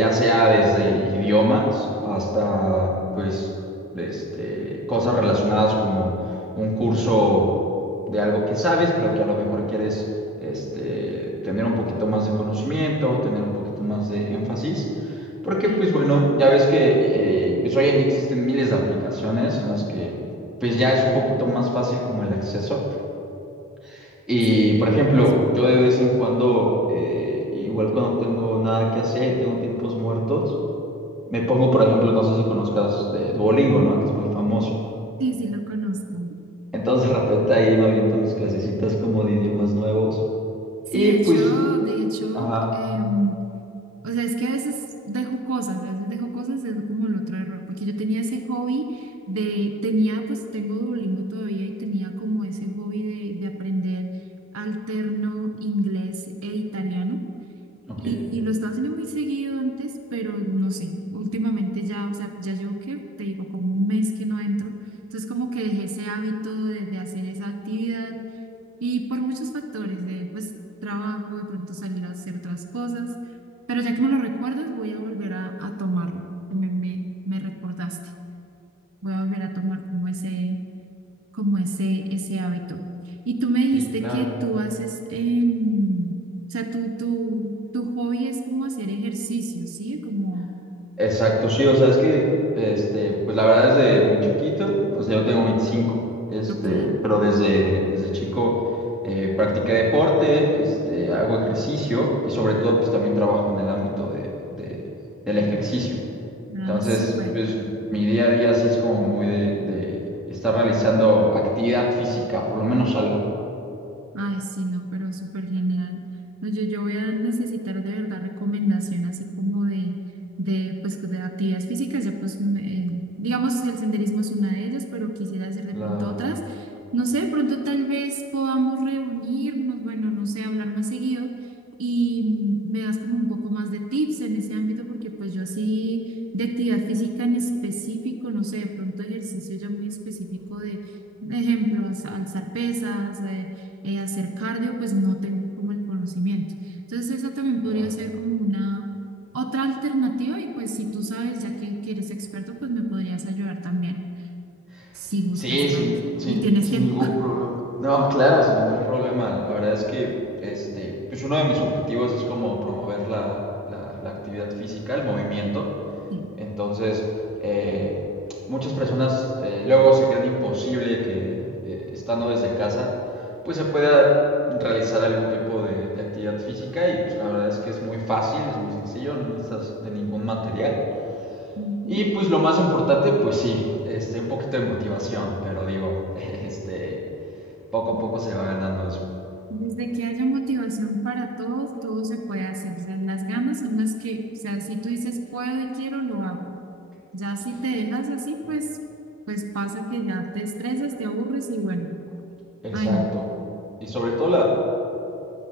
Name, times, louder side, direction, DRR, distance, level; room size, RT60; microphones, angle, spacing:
voice 1, 0.0-3.5 3.9-6.1 6.6-7.5 8.1-10.0 10.4-14.9 15.4-20.1 20.6-22.8 23.9-24.0 24.3-30.5 31.3-34.7 36.7-40.2 40.9-41.5 42.3-42.7 57.9-58.2 84.0-84.3 91.0-92.3 92.6-96.0 96.3-98.6 99.0-104.8 105.3-106.0 106.7-110.0 110.3-113.2 125.7-126.1 147.7-147.8 155.4-156.4 156.7-160.1 160.4-163.4 163.7-165.7 166.4-167.0 167.4-167.9 168.5-172.9 173.4-174.1 174.5-180.8 181.9-187.0 187.7-189.0 202.6-203.2 203.8-204.4, equal, 5° right, -5 dB, 2.6 m, -21 dB
voice 2, 24.5-25.4 35.2-36.3 40.9-43.4 44.0-44.8 45.1-54.1 54.5-56.2 56.4-57.2 58.0-64.8 65.1-68.2 68.8-70.5 70.8-73.1 73.7-78.0 79.0-80.6 81.3-82.8 83.3-86.2 86.5-90.5 96.6-96.9 106.5-106.8 107.2-107.3 114.1-116.0 116.4-120.0 120.4-126.7 126.9-131.3 131.8-136.0 136.3-140.8 141.2-143.5 143.8-146.5 146.9-148.9 149.3-154.0 155.0-155.9 156.3-157.1 166.1-166.3 181.6-182.0 187.9-188.1 189.5-196.5 197.1-198.6 199.3-201.9 202.7-203.1, right 1 dB, 75° right, 5 dB, 1.0 m, -26 dB
11.5 x 9.5 x 8.3 m, 2.8 s
head